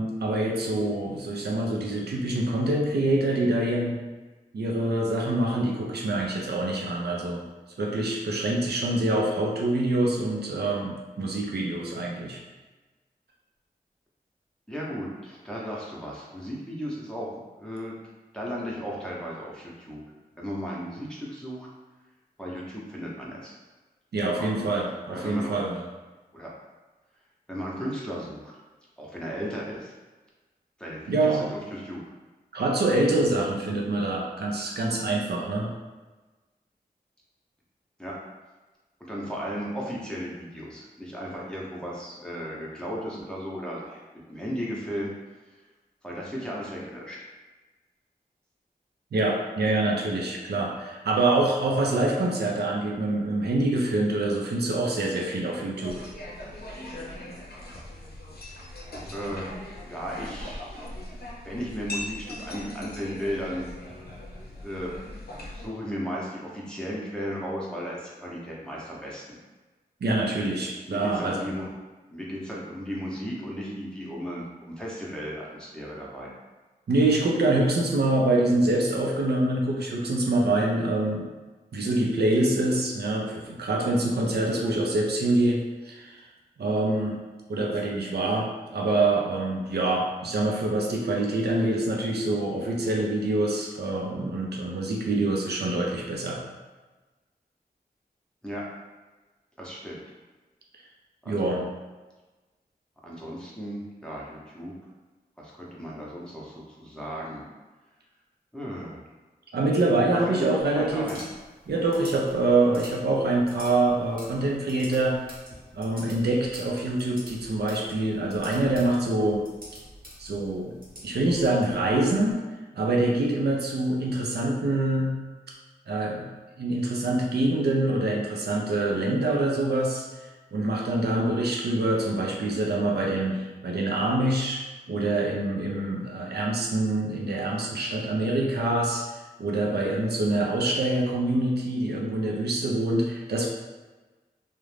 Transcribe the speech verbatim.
Aber jetzt so so ich sage mal so, diese typischen Content Creator, die da ihren ihre Sachen machen, die gucke ich mir eigentlich jetzt auch nicht an. Also, es wirklich beschränkt sich schon sehr auf How-to-Videos und, ähm, Musikvideos eigentlich. Ja gut, da sagst du was. Musikvideos ist auch, äh, da lande ich auch teilweise auf YouTube. Wenn man mal ein Musikstück sucht, bei YouTube findet man es. Ja, auf jeden Fall, auf Oder wenn jeden man auch Fall, ne? oder wenn man einen Künstler sucht, auch wenn er älter ist, seine Videos sind Ja, auf YouTube. grad so ältere Sachen findet man da ganz ganz einfach, ne? Ja. Und dann vor allem offizielle Videos, nicht einfach irgendwo was äh, geklautes oder so oder mit dem Handy gefilmt, weil das wird ja alles weggelöscht. Ja, ja, ja, natürlich, klar. Aber auch auch was Livekonzerte angeht, mit mit'm Handy gefilmt oder so, findest du auch sehr, sehr viel auf YouTube. Äh, ja, ich, wenn ich mir ein Musikstück an, ansehen will, dann äh, suche ich mir meist die offiziellen Quellen raus, weil da ist die Qualität meist am besten. Ja, natürlich, Mir geht es klar, halt um die, also Mu- mir geht's halt um die Musik und nicht irgendwie um, ein- um Festivalatmosphäre dabei. ne, ich gucke da höchstens mal bei diesen selbst aufgenommenen gucke ich höchstens mal rein, ähm, wie so die Playlist ist, ja, grad wenn's 'n Konzert ist, wo ich auch selbst hingehe, ähm, oder bei dem ich war. Aber, ähm, ja, ich sage mal, für was die Qualität angeht, ist natürlich so offizielle Videos, äh, und und Musikvideos ist schon deutlich besser. Ja, das stimmt. Ja. Also ansonsten, ja, YouTube, was könnte man da sonst noch so zu sagen? Hm, Aber mittlerweile habe ich auch fällt mir ein. relativ ja doch, ich habe äh, ich habe auch ein paar, äh, Content Creator, ähm, entdeckt auf YouTube, die zum Beispiel also einer, der macht so so ich will nicht sagen Reisen, aber der geht immer zu interessanten äh, in interessante Gegenden oder interessante Länder oder so was und macht dann da 'n Bericht drüber. Zum Beispiel ist er da mal bei den bei den Amish oder im im, äh, ärmsten in der ärmsten Stadt Amerikas oder bei irgend so 'ner Aussteiger-Community, die irgendwo in der Wüste wohnt. Das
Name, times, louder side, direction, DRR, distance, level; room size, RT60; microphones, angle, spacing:
voice 1, 0.0-4.0 4.5-7.4 7.8-12.4 24.1-25.8 31.1-31.5 32.5-35.7 49.1-56.0 70.0-71.5 76.9-81.3 81.7-86.2 86.6-87.2 87.5-88.5 88.7-96.4 101.3-101.7 109.5-111.1 111.7-115.2 115.7-119.4 120.2-120.7 121.0-122.4 122.7-125.1 125.9-126.3 126.6-130.1 130.5-134.6 134.9-139.0 139.4-143.5, right 2 dB, 80° right, -1 dB, 0.5 m, -25 dB
voice 2, 14.7-17.3 17.6-17.9 18.3-20.0 20.4-21.7 22.4-23.5 24.3-24.5 25.1-25.6 26.3-26.5 27.5-28.5 29.0-29.9 30.8-32.0 38.0-38.2 39.0-44.0 44.3-45.1 46.0-47.2 59.1-60.8 61.4-63.7 64.6-64.9 65.5-69.4 70.9-71.7 72.1-76.3 98.4-98.6 99.6-100.0 101.2-101.6 103.0-104.7 105.4-107.4 108.5-109.0 110.3-111.2, equal, 5° left, -5 dB, 0.7 m, -35 dB
sound 1, 55.8-65.7, left 1 dB, 70° left, 0.6 m, -40 dB
sound 2, 110.6-122.3, equal, 60° right, 0.9 m, -48 dB
2.4 x 2.1 x 3.2 m, 1.2 s
wide cardioid pair, 55°, 17 cm